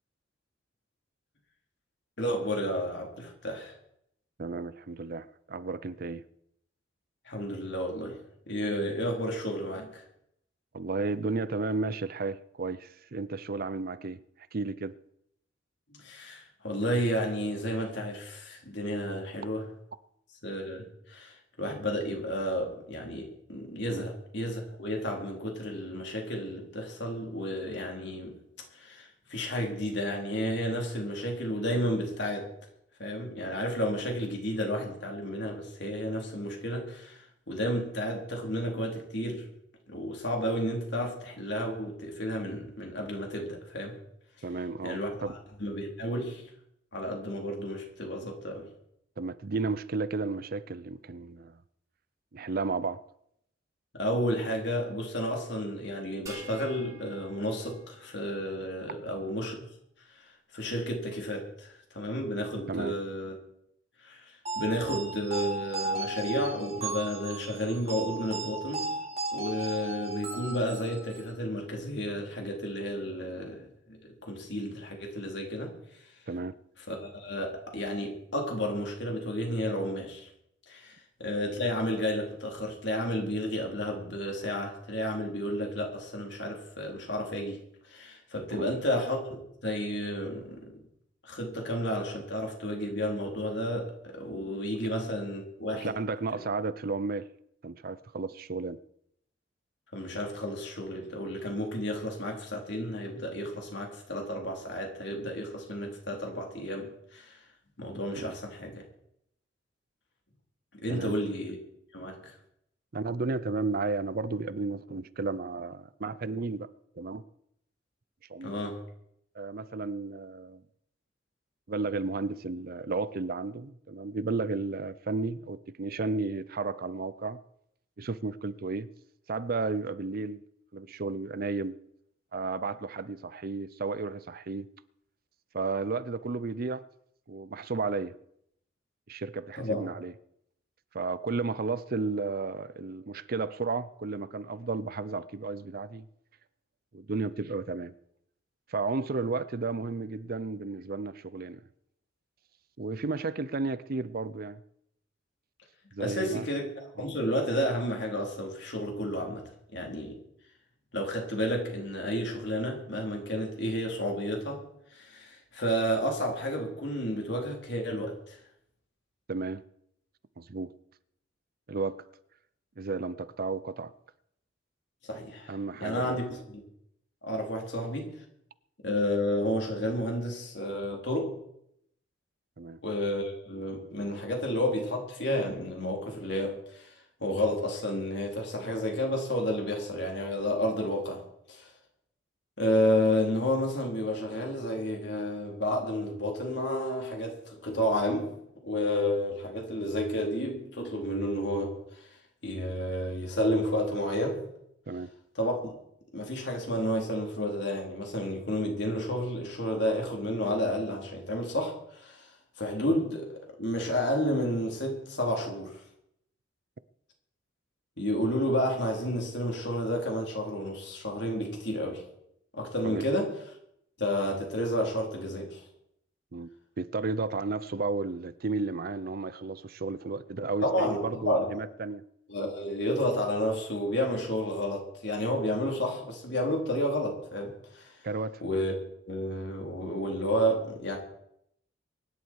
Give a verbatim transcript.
ايه الاخبار يا عبد الفتاح؟ تمام، الحمد لله. اخبارك انت ايه؟ الحمد لله والله. ايه ايه اخبار الشغل معاك؟ والله الدنيا تمام، ماشي الحال كويس. انت الشغل عامل معاك ايه؟ احكي لي كده. والله يعني زي ما انت عارف الدنيا حلوة. بس آه، الواحد بدأ يبقى يعني يزهق يزهق ويتعب من كتر المشاكل اللي بتحصل، ويعني مفيش حاجة جديدة، يعني هي هي نفس المشاكل ودايما بتتعاد. فاهم؟ يعني عارف لو مشاكل جديدة الواحد يتعلم منها، بس هي هي نفس المشكلة ودايما بتتعاد، تاخد منك وقت كتير وصعب أوي إن أنت تعرف تحلها وتقفلها من من قبل ما تبدأ. فاهم؟ تمام، يعني اه. الواحد على طب قد ما بيحاول، على قد ما برضه مش بتبقى ظابطة أوي. طب ما تدينا مشكلة كده، المشاكل يمكن آه، نحلها مع بعض. أول حاجة بص، أنا أصلا يعني بشتغل آه، منسق في أو مشرف في شركة تكييفات. تمام، بناخد تمام. آه، بناخد آه، مشاريع وبنبقى شغالين بعقود من الباطن، وبيكون بقى زي التكييفات المركزية، الحاجات اللي هي الكونسيلد، الحاجات اللي زي كده. تمام. ف يعني أكبر مشكلة بتواجهني هي العمال. آه، تلاقي عامل جاي لك متأخر، تلاقي عامل بيلغي قبلها بساعة، تلاقي عامل بيقول لك لا أصل أنا مش عارف مش هعرف أجي. فبتبقى اه. أنت حاطط زي خطة كاملة علشان تعرف تواجه بيها الموضوع ده، ويجي مثلا وتلاقي واحد عندك نقص عدد في العمال، انت مش عارف تخلص الشغلانة. فمش عارف تخلص الشغل انت، واللي كان ممكن يخلص معاك في ساعتين هيبدأ يخلص معاك في ثلاث أربع ساعات، هيبدأ يخلص منك في ثلاث أربع أيام. الموضوع مش تمام. أحسن حاجة. انت قول تمام. لي ايه معاك. انا الدنيا تمام معايا، انا برضو بيقابلني نفس المشكلة مع مع فنيين بقى. تمام. مش عمال. اه. آه مثلا آه، بلغ المهندس ال- العطل اللي عنده، تمام، بيبلغ الفني او التكنيشن يتحرك على الموقع، يشوف مشكلته ايه. ساعات بقى بيبقى بالليل، اغلب الشغل بيبقى نايم. آه، ابعت له حد يصحيه، السواق يروح يصحيه. فالوقت ده كله بيضيع ومحسوب عليا، الشركة بتحاسبني طبعا. عليه. فكل ما خلصت ال- المشكلة بسرعة، كل ما كان افضل، بحافظ على الكي بي ايز بتاعتي والدنيا بتبقى تمام. فعنصر الوقت ده مهم جدا بالنسبة لنا في شغلنا. وفي مشاكل تانية كتير برضو يعني، زي اساسي كده ما. كده، عنصر الوقت ده اهم حاجة اصلا في الشغل كله عامة يعني. لو خدت بالك ان اي شغلانة مهما كانت ايه هي صعوبيتها، فاصعب حاجة بتكون بتواجهك هي الوقت. تمام. مظبوط. الوقت إذا لم تقطعه قطعك. صحيح. أهم يعني حاجة انا عندي الوقت. مثلا اعرف واحد صاحبي، آه، هو شغال مهندس آه، طرق. تمام. ومن الحاجات اللي هو بيتحط فيها، يعني من المواقف اللي هي هو غلط اصلا ان هي تحصل حاجه زي كده، بس هو ده اللي بيحصل، يعني ده ارض الواقع. آه، ان هو مثلا بيبقى شغال زي آه، بعقد من الباطن مع حاجات قطاع عام، والحاجات اللي زي كده دي بتطلب منه ان هو ي- يسلم في وقت معين. تمام. طبعا مفيش حاجه اسمها ان هو يسلم في الوقت ده، يعني مثلا يكونوا مدين له شغل، الشغل ده ياخد منه على الاقل عشان يتعمل صح في حدود مش اقل من ست سبع شهور. يقولوا له بقى احنا عايزين نستلم الشغل ده كمان شهر ونص، شهرين بالكتير قوي. اكتر من تمام. كده انت هتترزع شرط جزائي. مم. بيضطر يضغط على نفسه بقى والتيم اللي معاه إن هم يخلصوا الشغل في الوقت ده، أو يستعين طبعا برضه طبعا. بتيمات تانية. يضغط على نفسه وبيعمل شغل غلط، يعني هو بيعمله صح بس بيعمله بطريقة غلط. فاهم؟ كرواتة. و... و- واللي هو يعني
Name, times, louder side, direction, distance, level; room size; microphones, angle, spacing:
voice 1, 2.2-3.7 7.3-8.2 8.5-10.0 15.9-19.7 20.4-21.3 21.6-28.3 28.7-32.5 33.0-39.4 39.9-44.0 44.8-45.1 45.6-46.4 46.9-48.7 53.9-59.7 60.5-63.3 64.0-64.2 64.5-68.9 69.3-75.7 76.9-80.3 80.7-87.6 87.9-90.8 91.2-95.9 99.9-107.4 107.8-108.8 110.7-111.6 111.9-112.2 118.4-118.8 139.6-139.9 156.0-156.6 157.0-159.4 159.7-160.2 160.9-164.6 164.9-168.4 175.1-176.2 177.2-178.1 178.8-181.3 182.8-186.9 187.2-191.2 191.5-191.7 192.6-198.4 198.6-202.1 202.4-204.4 205.4-205.6 206.1-212.3 212.6-215.8 218.0-222.0 222.5-223.3 224.0-225.6 230.6-231.5 232.3-237.9 238.4-238.7 239.1-241.0, equal, 65° left, 4.1 m, -31 dB
voice 2, 4.4-6.2 10.7-14.2 14.5-14.9 23.9-24.1 44.4-45.4 49.2-51.6 52.3-53.0 62.7-62.9 76.3-76.6 88.5-88.7 95.8-97.3 97.6-98.8 108.1-108.3 110.9-111.2 112.9-116.7 117.0-117.2 118.3-118.7 119.3-120.6 121.7-127.4 128.0-128.9 129.3-130.4 130.7-131.8 132.3-134.7 135.5-136.8 137.3-138.1 139.1-140.1 140.9-146.1 146.9-147.9 148.7-151.6 152.8-154.6 155.9-156.5 157.0-157.1 169.3-169.6 170.4-170.7 171.7-172.0 172.8-173.9 175.5-176.2 182.6-182.8 204.9-205.1 222.8-223.1 226.3-226.5 226.8-232.0 238.0-238.4, right 3 dB, 50° right, 0.6 m, -33 dB
sound 1, 56.3-58.8, right 1 dB, 15° right, 2.8 m, -48 dB
sound 2, 64.5-71.3, right 2 dB, 35° right, 2.5 m, -35 dB
23.5 x 11.5 x 4.7 m
head